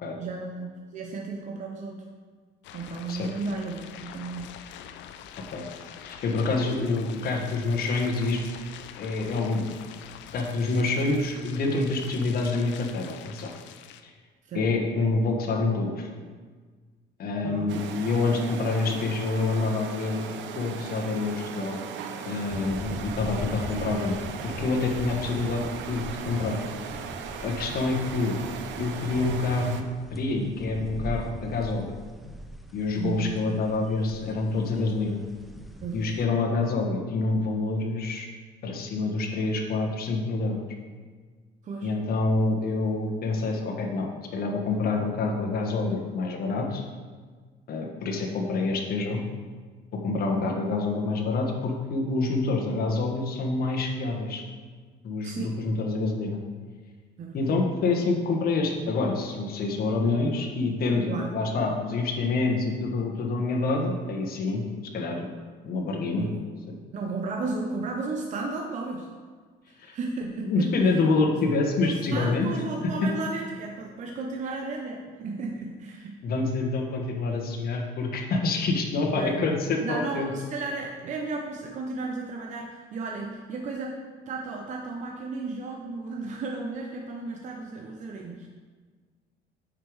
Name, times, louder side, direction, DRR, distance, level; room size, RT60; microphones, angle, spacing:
voice 1, 0.2-2.0 2.7-4.5 14.4-14.7 17.4-17.9 33.0-33.3 35.8-36.2 41.6-41.9 50.3-50.6 55.2-55.5 57.2-57.5 61.1-61.3 61.6-61.7 66.2-66.4 66.9-69.1 69.7-71.0 71.8-76.1 79.1-79.5 79.8-84.0 84.3-88.5, right 3 dB, 40° right, 1 dB, 0.8 m, -34 dB
sound 1, 2.6-14.0, left 9 dB, 80° left, 0.5 m, -45 dB
voice 2, 6.0-8.4 9.0-9.7 10.3-13.5 14.0-14.1 14.5-16.1 17.2-20.3 20.5-21.8 22.2-24.2 24.4-25.6 25.9-26.6 27.4-28.4 28.8-29.8 30.1-31.8 32.7-35.2 35.9-38.3 38.6-40.5 41.8-46.8 47.7-49.2 50.0-54.4 55.0-56.4 57.3-64.6 64.9-65.3 65.6-66.3 66.7-66.8 69.8-69.9 70.4-72.5 72.8-72.9 76.2-80.3, left 3 dB, 55° left, 1 dB, 1.4 m, -27 dB
sound 2, 17.7-29.8, right 7 dB, 80° right, 0.7 m, -38 dB
sound 3, 22.5-36.3, equal, ahead, 0.4 m, -41 dB
8.8 x 5.1 x 4.8 m, 1.5 s
cardioid pair, 150°, 19 cm